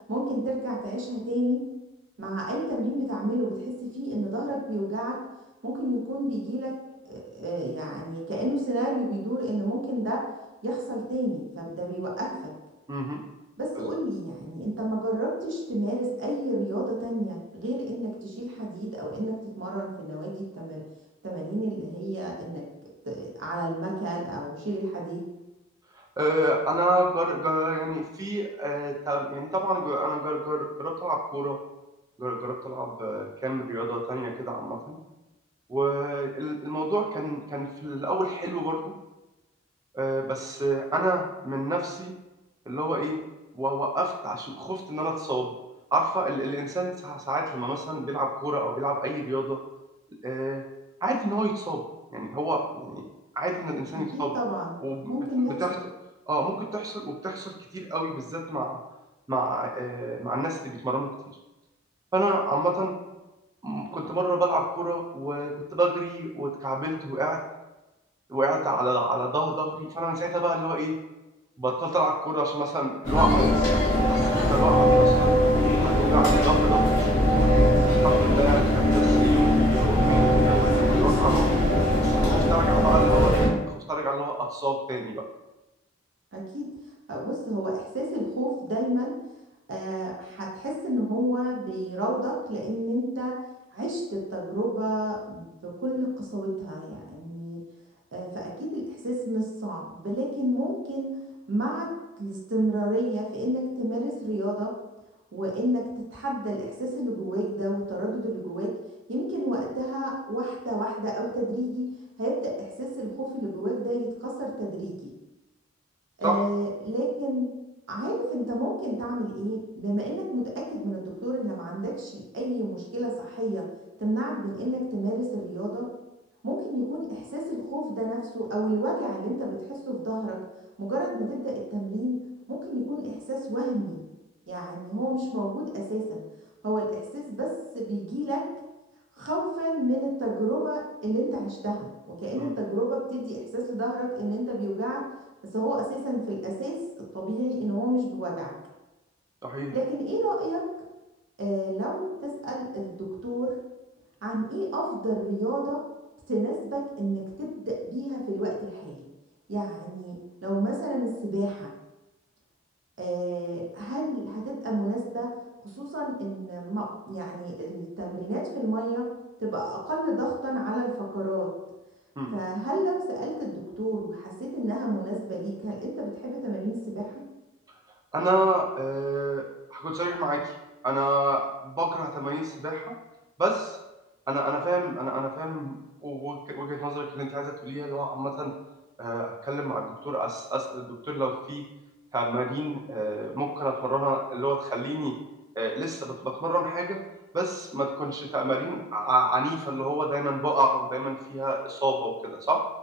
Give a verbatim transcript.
ممكن ترجع تعيشها تاني مع أي تمرين بتعمله بتحس فيه إن ضهرك بيوجعك. ممكن يكون بييجي لك آآ يعني كأنه سيناريو بيدور إن ممكن ده يحصل تاني، فده بيوقّفك. اهم. بس قُل لي يعني أنت ما جرّبتش تمارس أي رياضة تانية غير إنك تشيل حديد أو إنك تتمرّن في النوادي التم التمارين اللي هي إنك ت على المَكَن أو شيل الحديد؟ آآ أنا جر ج يعني في آآ ت يعني طبعًا ج أنا جر جر جرّبت ألعب كورة، جر جرّبت ألعب كام رياضة تانية كده عامةً، وال الموضوع كان كان في الأول حلو برضه. آآ بس أنا من نَفْسي اللي هو إيه، و وقّفت عشان خُفت إن أنا أتصاب. عارفة ال الإنسان ساع ساعات لمّا مثلًا بيلعب كورة أو بيلعب أي رياضة، آآ عادي إن هو يتصاب، يعني هو يعني عادي إن الإنسان أكيد يتصاب طبعًا، وبت ممكن يحصل. بتحصل. آه، ممكن تحصل وبتحصل كتير أوي بالذات مع مع آآ مع الناس اللي بيتمرّنوا كتير. فأنا عامةً م كنت مرّة بالعب كورة وكنت باجري واتكعبلت وقعت، وقعت على على ضه ضهري. فأنا من ساعتها بقى اللي هو إيه، بطّلت ألعب كورة عشان مثلًا الوقعة دي حسّيت إن الوقعة دي مثلًا إيه، هتوجعني ضهري ضهري. بس الحمد لله يعني كان بس إيه، يومين كده كنت وقعت، خُفت أرجع بقى اللي هو إيه، خُفت أرجع اللي هو أتصاب تاني بقى. أكيد. أ بُص، هو إحساس الخوف دايمًا آآ هتحس إن هو بيراودك، لإن أنت عِشت التجربة بكل قساوتها يعني. آآ فأكيد الإحساس مش صعب، لكن ممكن مع الاستمرارية في إنك تمارس رياضة وإنك تتحدى الإحساس اللي جواك ده والتردد اللي جواك، يمكن وقتها واحدة، واحدة أو تدريجي هيبدأ إحساس الخوف اللي جواك ده يتكسر تدريجي. صح. آآ لكن عارف أنت ممكن تعمل إيه؟ بما إنك متأكد من الدكتور إن ما عندكش أي مشكلة صحية تمنعك من إنك تمارس الرياضة، ممكن يكون إحساس الخوف ده نفسه أو الوجع اللي أنت بتحسه في ضهرك مجرد ما تبدأ التمرين ممكن يكون إحساس وهمي، يعني هو مش موجود أساسًا. هو الإحساس بس بييجي لك خوفًا من التجربة اللي أنت عِشتها، وكأن إمم. التجربة بتدّي إحساس لضهرك إن أنت بيوجعك، بس هو أساسًا في الأساس الطبيعي إن هو مش بيوجعك. صحيح. لكن إيه رأيك آآ لو تسأل الدكتور عن إيه أفضل رياضة تناسبك إنك تبدأ بيها في الوقت الحالي؟ يعني لو مثلًا السباحة آآ هل هتبقى مناسبة؟ خصوصًا إن م يعني التمرينات في المَيّة تبقى أقل ضغطًا على الفقرات. إمم. فهل لو سألت الدكتور وحسيت إنها مناسبة ليك، هل أنت بتحب تمارين السباحة؟ أنا آآ هاكون صريح معاكِ، أنا باكره تمارين السباحة. بس أنا أنا فاهم أنا أنا فاهم و وج وجهة نظرِك اللي أنتِ عايزة تقوليها، اللي هو عامةً آآ أتكلم مع الدكتور، أس أسأل الدكتور لو في تمارين آآ ممكن أتمرّنها اللي هو تخلّيني آآ لسه بت باتمرّن حاجة، بس ما تكونش تمارين ع عنيفة، اللي هو دايمًا باقع أو دايمًا فيها إصابة وكده، صح؟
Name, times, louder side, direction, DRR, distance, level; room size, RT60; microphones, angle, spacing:
voice 1, 0.1-1.7 2.2-5.2 5.6-6.8 7.0-10.3 10.6-12.5 13.6-20.8 21.2-22.7 23.0-25.2 54.1-54.8 55.1-55.8 82.8-83.2 86.3-86.7 87.1-89.1 89.7-93.4 93.7-97.6 98.1-101.2 101.5-101.9 102.2-104.8 105.3-108.8 109.1-111.9 112.2-115.1 116.2-117.5 117.9-123.7 124.0-125.9 126.4-130.4 130.8-132.2 132.5-134.0 134.5-136.2 136.6-138.5 139.2-145.1 145.5-148.5 149.7-150.7 151.4-153.6 154.2-155.8 156.3-159.1 159.5-160.2 160.4-161.7 163.0-165.3 165.6-169.1 169.4-171.5 172.3-177.3, right 1 dB, 70° right, -1 dB, 0.6 m, -30 dB
voice 2, 12.9-13.2 26.0-31.6 32.2-35.0 35.7-38.9 39.9-42.1 42.7-43.2 43.5-45.5 45.9-49.6 50.2-50.6 51.0-51.8 52.1-53.0 53.4-54.3 54.8-55.1 55.6-55.8 56.3-58.8 59.3-61.1 62.1-62.9 63.6-67.4 68.3-71.0 71.6-73.6 74.0-75.4 75.7-77.5 78.0-81.5 82.0-85.2 116.2-116.4 142.4-142.5 149.4-149.8 172.2-172.3 178.1-179.4 179.7-180.5 180.8-182.9 183.4-183.8 184.3-185.7 186.0-188.5 189.0-191.7 192.1-195.1 195.6-197.0 197.3-202.6, right 1 dB, 20° right, 0 dB, 0.3 m, -28 dB
sound 1, 73.0-83.5, equal, 40° left, 1.0 m, -20 dB
2.4 x 2.2 x 2.5 m, 1.0 s
head